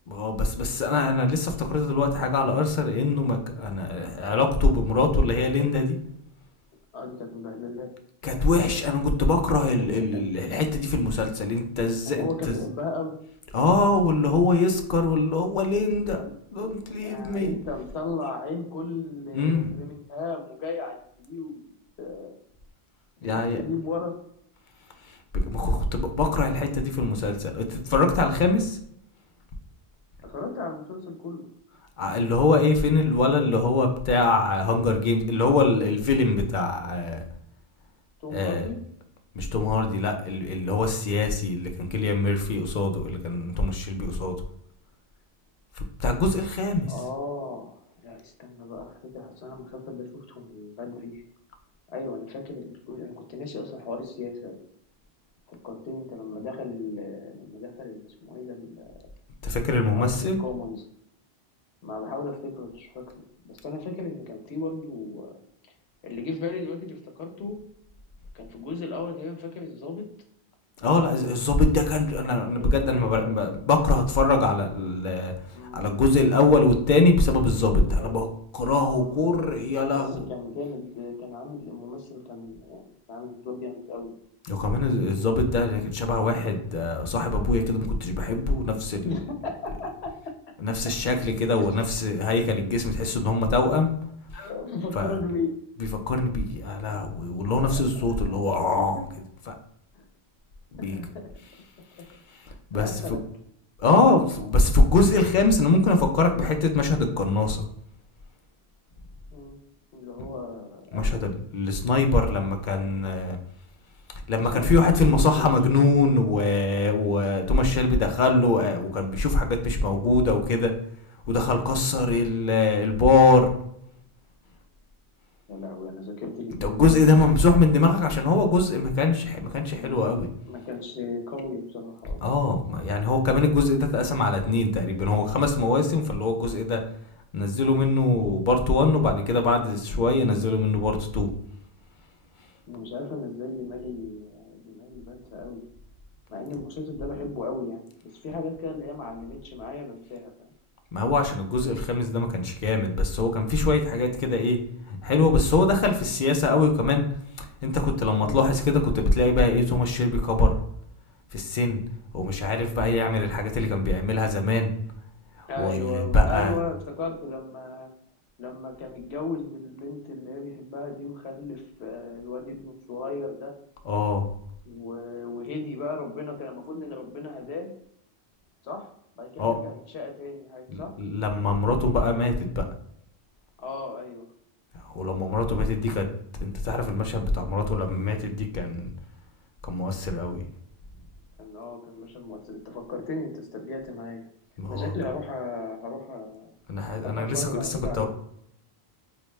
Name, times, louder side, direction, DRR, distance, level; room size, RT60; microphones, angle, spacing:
voice 1, 0.1-6.0 8.2-12.6 13.5-17.6 19.3-19.7 23.2-23.6 25.0-28.8 32.0-37.3 38.3-38.7 39.4-44.4 45.7-46.9 59.4-60.4 70.8-78.3 78.5-80.2 84.4-89.1 90.6-93.9 94.9-95.2 96.1-99.0 99.5-99.6 100.7-101.0 102.4-103.2 103.8-107.7 110.9-113.4 114.3-120.7 121.3-123.5 126.6-130.3 132.2-136.8 137.3-141.3 150.9-154.6 154.9-157.0 157.4-160.5 161.3-161.8 162.1-164.7 165.4-166.6 173.9-174.3 179.4-179.6 180.7-182.7 184.7-186.1 186.4-188.9 189.7-190.4 194.6-194.9 196.7-198.1, left 3 dB, 55° left, 5 dB, 0.6 m, -23 dB
voice 2, 6.9-7.9 9.9-10.2 12.0-13.1 16.6-22.3 23.2-24.2 30.2-31.5 38.2-38.8 46.9-51.2 51.9-54.6 55.5-58.9 59.8-60.1 60.4-60.8 61.8-65.4 66.0-67.6 68.3-70.0 72.5-73.4 75.5-76.0 78.0-78.2 79.0-79.2 79.9-84.1 89.0-90.3 90.8-90.9 91.6-91.7 94.3-95.5 97.7-99.0 99.9-100.1 100.8-101.3 101.9-102.1 102.7-103.2 109.3-109.6 109.9-111.2 114.4-115.5 125.5-127.2 129.8-130.1 130.5-132.2 138.2-138.4 142.7-145.6 146.3-150.5 158.2-158.5 165.5-167.9 168.4-173.5 174.7-177.7 178.6-178.9 179.2-180.9 183.6-184.3 185.6-185.9 191.4-194.3 194.7-196.5 197.0-198.1, left 4 dB, 85° left, 4 dB, 0.9 m, -35 dB
4.7 x 2.2 x 3.0 m, 0.71 s
omnidirectional pair, 1.1 m